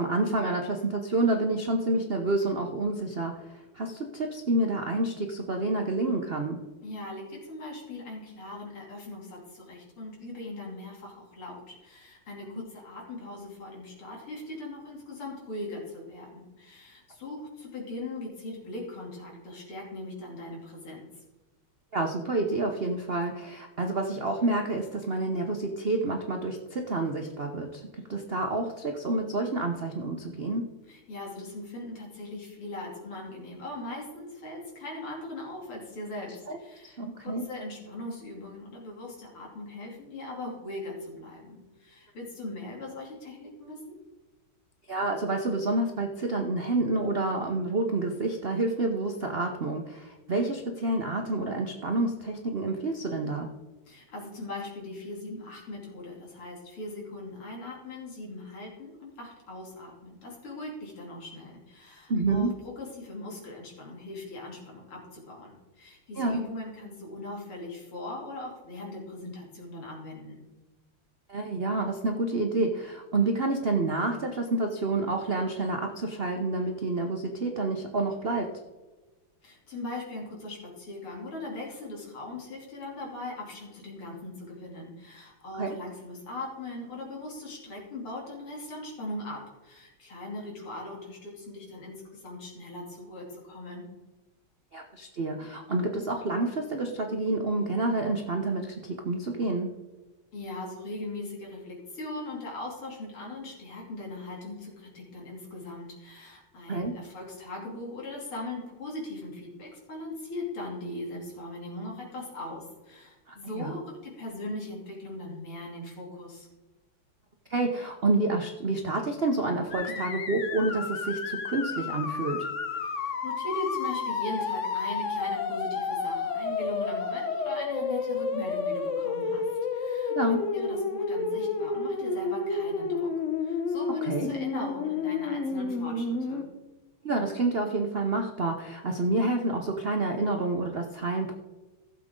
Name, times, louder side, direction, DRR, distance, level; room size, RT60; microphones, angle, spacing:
voice 1, 0.0-6.6 21.9-30.7 36.5-36.6 36.8-37.4 44.9-53.5 62.1-62.5 66.2-66.4 71.3-78.5 85.5-85.8 94.7-99.7 106.7-107.0 113.3-113.8 117.5-122.5 130.1-130.4 134.0-134.3 137.0-141.3, right 2 dB, 60° right, 3 dB, 0.6 m, -28 dB
voice 2, 6.8-21.1 30.9-43.9 53.9-70.4 79.4-93.9 100.3-116.5 119.8-120.1 122.7-133.1 133.4-136.5, left 2 dB, 80° left, -2 dB, 3.9 m, -40 dB
sound 1, 119.7-136.4, left 4 dB, 50° left, 0.9 m, -31 dB
15.5 x 7.5 x 3.8 m, 1.2 s
omnidirectional pair, 2.4 m